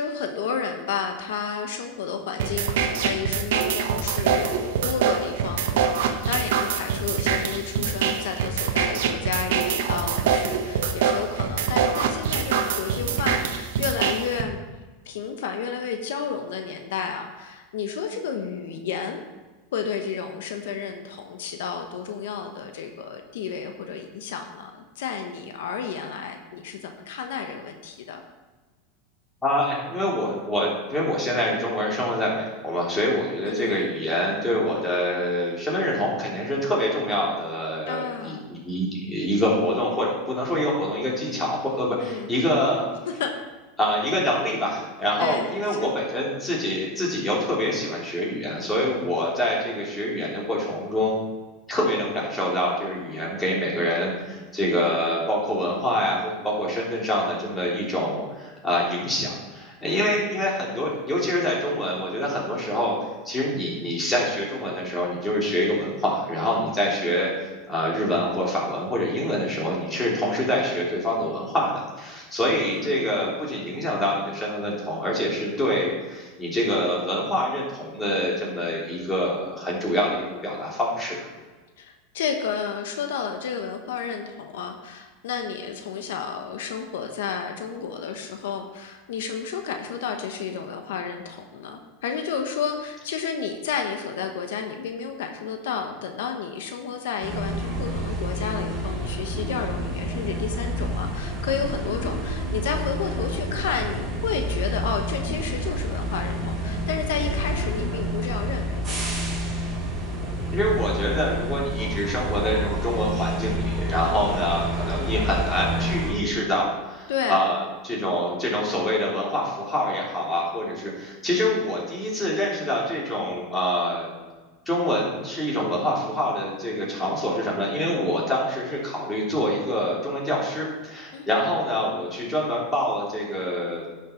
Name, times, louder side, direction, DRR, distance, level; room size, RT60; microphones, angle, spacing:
voice 1, 0.0-14.6 15.0-19.2 19.7-28.2 33.5-33.9 37.9-38.4 42.0-42.3 43.2-43.3 45.2-45.9 59.9-60.1 72.7-73.1 81.8-109.1 114.0-114.3 117.1-117.4 131.1-131.3, left 7 dB, 90° left, 5 dB, 1.0 m, -31 dB
sound 1, 2.4-14.4, right 7 dB, 85° right, 1.0 m, -24 dB
voice 2, 29.4-42.8 43.8-51.2 51.7-63.0 63.2-81.2 110.5-124.1 124.6-133.8, left 1 dB, 10° left, -4 dB, 3.2 m, -26 dB
sound 2, 97.2-116.1, equal, 20° right, 3.4 m, -28 dB
10.5 x 6.5 x 4.5 m, 1.3 s
supercardioid pair, 140°, 0 cm